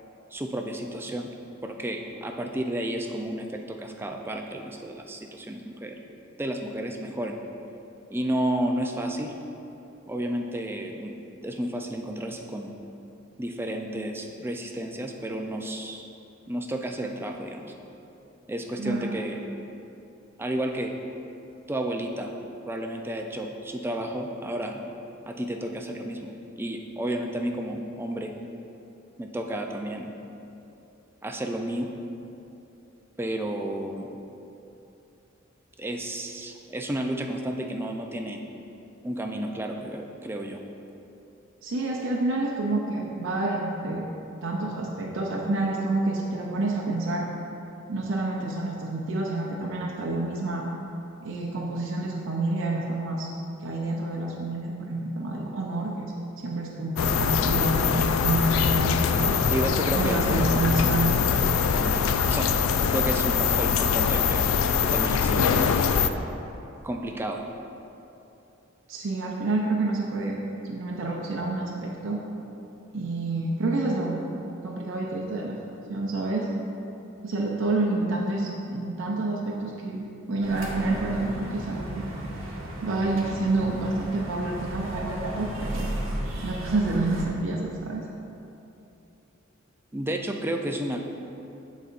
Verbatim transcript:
su propia situación, porque a partir de ahí es como un efecto cascada para que el resto de las situaciones mujer, de las mujeres mejoren. Y no, no es fácil, obviamente es muy fácil encontrarse con diferentes resistencias, pero nos, nos toca hacer el trabajo, digamos. Es cuestión de que, al igual que tu abuelita probablemente ha hecho su trabajo, ahora a ti te toca hacer lo mismo. Y obviamente a mí como hombre me toca también hacer lo mío, pero es, es una lucha constante que no, no tiene un camino claro, creo, creo yo. Sí, es que al final es como que va de tantos aspectos, al final es como que si te lo pones a pensar, no solamente son estos motivos, sino que también hasta la misma eh, composición de su familia, las formas que hay dentro de las familias, por ejemplo, el tema del honor, que siempre es como... Y de hecho creo que es, o sea, creo que es un factor importante que es complicado. Sí, al final creo que no se puede simplemente reducir a un aspecto y creo que eso es lo complicado y triste de la educación, ¿sabes? O sea, todo lo limitante es en tantos aspectos que pueden llegar a tener, por ejemplo, quizá va a ir siendo bastante paulatino para la cosa de las empiezas, ¿sabes? De hecho, creo que es una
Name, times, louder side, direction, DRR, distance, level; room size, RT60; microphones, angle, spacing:
voice 1, 0.3-1.3 1.6-6.0 6.4-7.4 8.1-9.3 10.1-11.1 11.4-12.7 13.4-16.0 16.5-17.7 18.5-19.4 20.4-20.9 21.7-22.3 22.7-24.8 25.3-28.3 29.2-30.1 31.2-31.9 33.2-34.1 35.8-38.4 39.0-40.6 59.5-60.6 61.6-61.9 62.3-62.5 62.9-64.5 64.8-65.6 66.8-67.4 89.9-91.0, right 1 dB, 10° right, 3 dB, 0.4 m, -31 dB
voice 2, 18.8-19.1 41.6-44.1 44.4-47.3 47.9-50.6 51.2-53.3 53.6-56.1 56.4-59.4 59.9-61.2 68.9-70.4 70.6-72.2 72.9-74.2 74.6-76.5 77.2-82.1 82.8-85.9 86.4-88.0, right 2 dB, 65° right, -2 dB, 0.5 m, -28 dB
sound 1, 57.0-66.1, left 6 dB, 70° left, 0.3 m, -23 dB
sound 2, 80.4-87.3, right 1 dB, 85° right, 1.0 m, -34 dB
10.5 x 4.1 x 2.5 m, 2.9 s
head